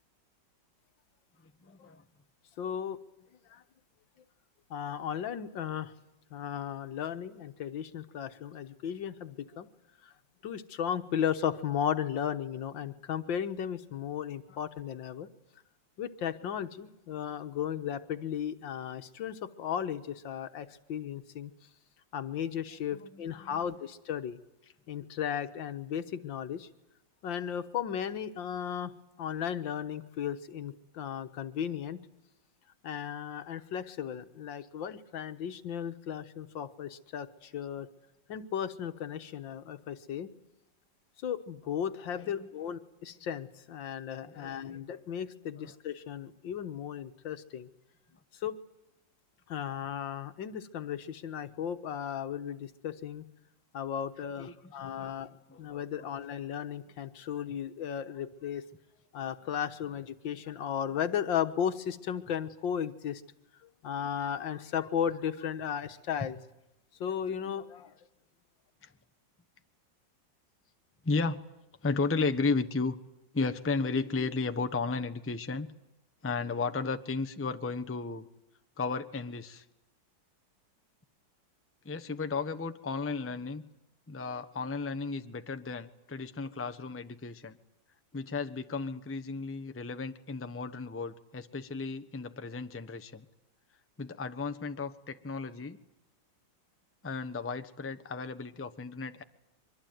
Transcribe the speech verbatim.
So, uh, online uh, uh, learning and traditional classroom education have become two strong pillars of modern learning, you know, and comparing them is more important than ever. With technology uh, growing rapidly, uh, students of all ages are experiencing a major shift in how they study, interact, and basic knowledge. And uh, for many, uh, online learning feels inconvenient uh, and flexible. Like while traditional classrooms offer structure and personal connection, uh, if I say so, both have their own strengths, and uh, and that makes the discussion even more interesting. So, uh, in this conversation, I hope uh, we'll be discussing about uh, uh, whether online learning can truly uh, replace uh, classroom education, or whether uh, both systems can coexist uh, and support different uh, styles. So, you know, Yeah, I totally agree with you. You explained very clearly about online education and what are the things you are going to cover in this. Yes, if I talk about online learning, the online learning is better than traditional classroom education, which has become increasingly relevant in the modern world, especially in the present generation. With the advancement of technology and the widespread availability of internet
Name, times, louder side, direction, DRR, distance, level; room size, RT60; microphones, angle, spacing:
voice 1, 1.4-2.0 23.1-23.6 42.1-42.5 44.2-44.8 45.6-45.7 54.2-55.2 55.5-55.7 56.0-56.1 68.8-68.9 71.0-71.4 71.8-73.0 73.3-75.7 76.2-78.3 78.8-79.6 81.8-83.6 84.1-87.6 88.1-93.2 94.0-95.8 97.0-99.2, left 4 dB, 10° left, 9 dB, 0.7 m, -34 dB
voice 2, 2.6-3.0 3.5-3.6 4.7-5.9 6.3-9.7 10.0-10.1 10.4-15.3 16.0-21.5 22.1-24.4 24.9-26.7 27.2-28.9 29.2-32.0 32.8-37.9 38.3-40.3 41.2-47.7 48.3-48.6 49.5-53.2 53.7-55.3 55.6-58.7 59.1-63.2 63.6-66.4 67.0-67.9, left 8 dB, 85° left, 10 dB, 1.9 m, -35 dB
24.0 x 24.0 x 9.4 m, 0.90 s
omnidirectional pair, 2.0 m